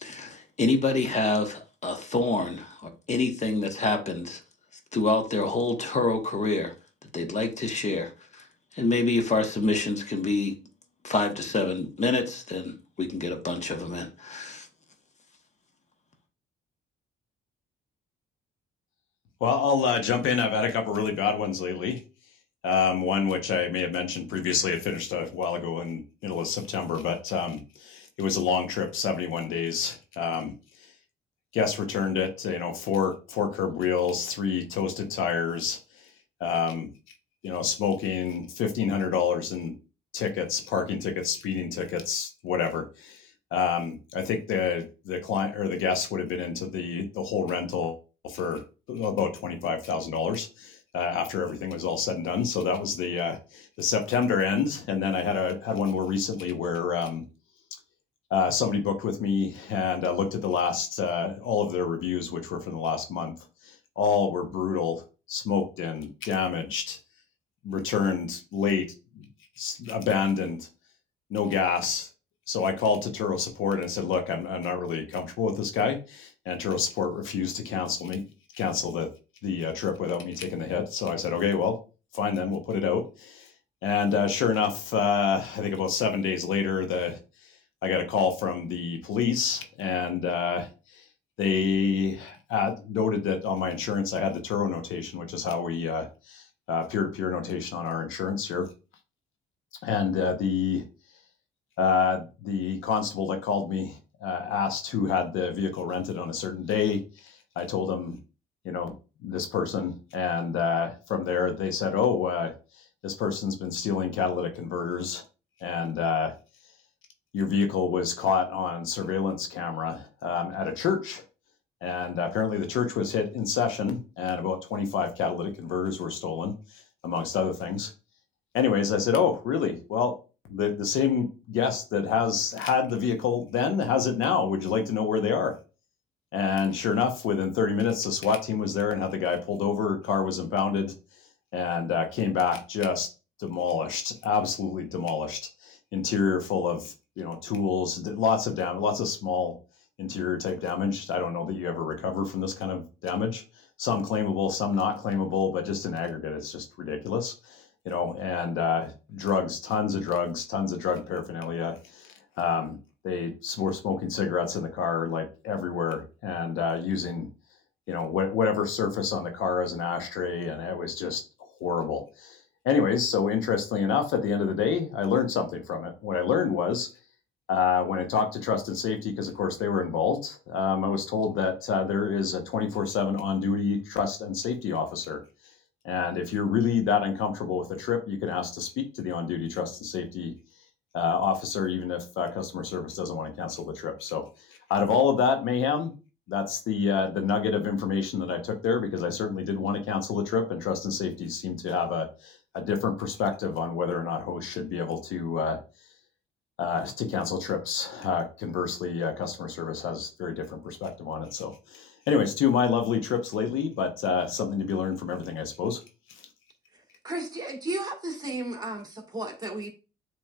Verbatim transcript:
Anybody have a thorn or anything that's happened throughout their whole Turo career that they'd like to share? And maybe if our submissions can be five to seven minutes, then we can get a bunch of them in. Well, I'll uh, jump in. I've had a couple really bad ones lately. Um, one which I may have mentioned previously, I finished a while ago in middle of September, but um, it was a long trip, seventy-one days. Um, guest returned it, you know, four four curb wheels, three toasted tires, um, you know, smoking, fifteen hundred dollars in tickets, parking tickets, speeding tickets, whatever. Um, I think the the client or the guest would have been into the the whole rental for about twenty-five thousand dollars uh, after everything was all said and done. So that was the uh, the September end, and then I had a had one more recently where um, uh, somebody booked with me and uh, looked at the last uh, all of their reviews, which were from the last month. All were brutal, smoked in, damaged, returned late, abandoned, no gas. So I called to Turo support and said, "Look, I'm I'm not really comfortable with this guy." And Turo support refused to cancel me, cancel the the uh, trip without me taking the hit. So I said, "Okay, well, fine then, we'll put it out." And uh, sure enough, uh, I think about seven days later, the I got a call from the police, and uh, they had noted that on my insurance I had the Turo notation, which is how we uh, uh, peer-to-peer notation on our insurance here. And uh, the uh, the constable that called me Uh, asked who had the vehicle rented on a certain day. I told them, you know, this person, and uh, from there they said, oh, uh, this person's been stealing catalytic converters, and uh, your vehicle was caught on surveillance camera um, at a church, and apparently the church was hit in session, and about twenty-five catalytic converters were stolen, amongst other things. Anyways, I said, oh, really? Well, The, the same guest that has had the vehicle then has it now. Would you like to know where they are? And sure enough, within thirty minutes, the SWAT team was there and had the guy pulled over. Car was impounded and uh, came back just demolished, absolutely demolished. Interior full of, you know, tools, lots of damage, lots of small interior type damage. I don't know that you ever recover from this kind of damage. Some claimable, some not claimable, but just in aggregate, it's just ridiculous. You know, and uh, drugs, tons of drugs, tons of drug paraphernalia. Um, they were smoking cigarettes in the car, like everywhere, and uh, using, you know, wh- whatever surface on the car as an ashtray, and it was just horrible. Anyways, so interestingly enough, at the end of the day, I learned something from it. What I learned was, uh, when I talked to Trust and Safety, because of course they were involved, um, I was told that uh, there is a twenty-four seven on-duty Trust and Safety officer. And if you're really that uncomfortable with a trip, you can ask to speak to the on-duty Trust and Safety uh, officer, even if uh, customer service doesn't want to cancel the trip. So out of all of that mayhem, that's the uh, the nugget of information that I took there, because I certainly didn't want to cancel the trip, and Trust and Safety seemed to have a, a different perspective on whether or not hosts should be able to uh, uh, to cancel trips. Uh, conversely, uh, customer service has a very different perspective on it. So anyways, two of my lovely trips lately, but uh, something to be learned from everything, I suppose. Chris, do do you have the same um, support that we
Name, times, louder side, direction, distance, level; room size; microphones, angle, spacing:
voice 1, 0.0-4.4 4.9-6.7 7.1-8.5 8.7-10.5 11.0-14.7, left 3 dB, 35° left, 0.9 m, -27 dB
voice 2, 19.4-22.0 22.6-30.5 31.5-35.8 36.4-36.9 37.4-39.7 40.1-43.2 43.5-48.0 48.2-48.6 48.9-57.2 58.3-63.3 63.7-65.0 65.3-67.0 67.6-68.9 69.1-69.3 69.6-70.7 71.3-72.1 72.5-78.2 78.5-79.1 79.4-81.8 82.1-83.5 83.8-87.2 87.8-90.7 90.9-91.0 91.4-98.7 99.8-100.8 101.8-108.2 108.6-108.9 109.2-112.5 113.0-115.2 115.6-116.3 117.3-121.2 121.8-126.5 127.0-127.9 128.5-130.1 130.5-135.5 136.3-140.9 141.5-143.1 143.4-149.5 150.0-153.4 153.8-162.8 163.0-167.3 167.9-171.2 171.6-172.4 172.6-176.9 177.5-185.2 185.8-190.3 190.9-194.2 194.7-195.9 196.3-205.6 206.6-215.8, left 6 dB, 85° left, 0.8 m, -28 dB
voice 3, 217.0-219.7, right 1 dB, 20° right, 1.4 m, -34 dB
7.3 x 3.1 x 2.3 m
cardioid pair, 90°, 20 cm